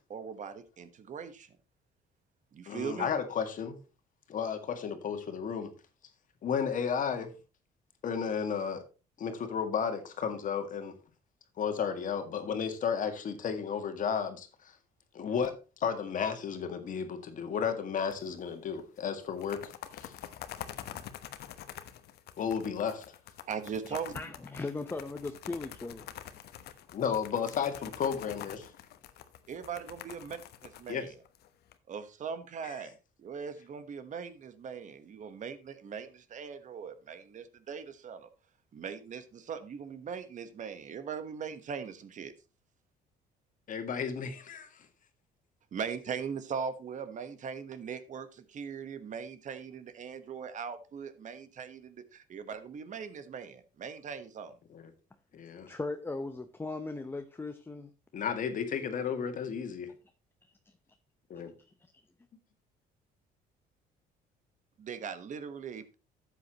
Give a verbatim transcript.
or robotic integration. You feel mm, me? I got a question. Well, a question to pose for the room. When A I and, and uh, mixed with robotics comes out, and well, it's already out, but when they start actually taking over jobs, what are the masses going to be able to do? What are the masses going to do? As for work, what will be left? I just told you. They're going to try to make us kill each other. No, but aside from programmers, everybody going to be a maintenance man yes. of some kind. Your ass is going to be a maintenance man. You're going to maintenance, maintenance the Android, maintenance the data center, maintenance the something. You're going to be maintenance man. Everybody going to be maintaining some shit. Everybody's maintaining. Maintaining the software, maintaining the network security, maintaining the Android output, maintaining the... Everybody going to be a maintenance man. Maintain something. Yeah. Tra- uh, was it plumbing, electrician? Nah, they they taking that over. That's easy. Right. They got literally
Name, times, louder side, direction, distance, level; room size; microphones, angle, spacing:
voice 1, 0.1-1.5 2.5-3.1 23.5-24.1 29.5-31.1 31.9-32.9 33.2-38.3 38.7-42.3 45.7-54.5 64.8-65.9, right 6 dB, 45° right, 1.2 m, -40 dB
voice 2, 2.7-3.8 4.3-5.7 6.4-7.3 8.0-8.8 9.2-10.9 11.6-14.7 15.1-20.1 22.4-23.0 26.9-28.7 30.9-31.1 43.7-44.9 54.7-54.8 55.3-55.7 58.1-59.9 61.3-61.5, left 7 dB, 50° left, 1.9 m, -33 dB
sound 1, 18.1-18.5 18.8-18.9 19.2-31.7, left 11 dB, 70° left, 1.1 m, -46 dB
voice 3, 24.1-26.1 55.7-57.9, left 3 dB, 15° left, 0.8 m, -38 dB
12.5 x 8.2 x 3.0 m
cardioid pair, 110°, 17 cm